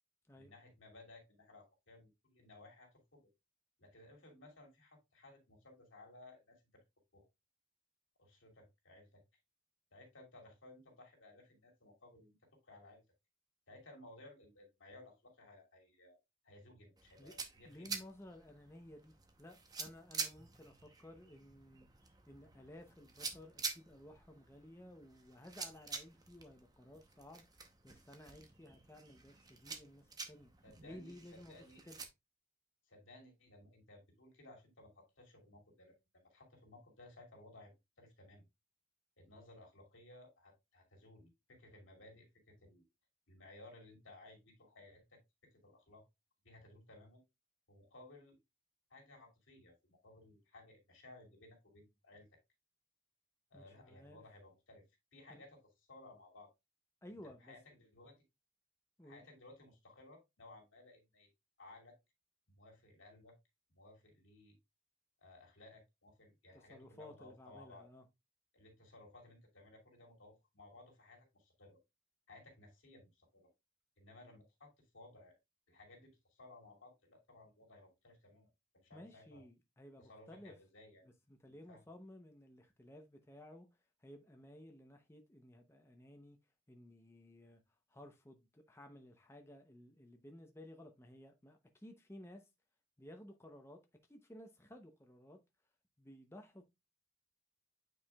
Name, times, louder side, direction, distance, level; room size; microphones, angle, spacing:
voice 1, 0.3-3.2 3.8-6.8 7.1-7.3 8.2-9.2 9.9-12.3 12.6-13.0 13.7-16.2 16.4-18.0 30.6-31.8 32.8-38.4 39.2-42.8 43.3-45.2 45.6-46.0 46.4-47.2 47.7-48.4 48.9-52.3 53.5-54.9 55.1-55.6 55.9-56.5 57.1-58.2 59.0-61.3 61.6-61.9 62.5-63.4 63.7-64.6 65.2-67.9 68.5-71.8 72.3-73.5 74.0-75.4 75.7-78.5 78.7-79.4 80.0-81.1 81.4-81.8, left 2 dB, 85° left, 2.6 m, -59 dB
sound 1, 17.0-32.1, right 4 dB, 20° right, 0.8 m, -48 dB
voice 2, 17.6-21.9 22.3-27.4 27.8-30.5 30.8-32.0 53.5-54.2 55.3-55.4 57.0-57.5 59.0-59.2 66.5-68.0 78.9-80.5 81.3-83.7 84.0-86.4 86.7-87.6 87.9-92.5 93.0-93.8 94.1-95.4 96.0-96.6, left 1 dB, 15° left, 0.7 m, -56 dB
8.6 x 4.8 x 2.3 m
head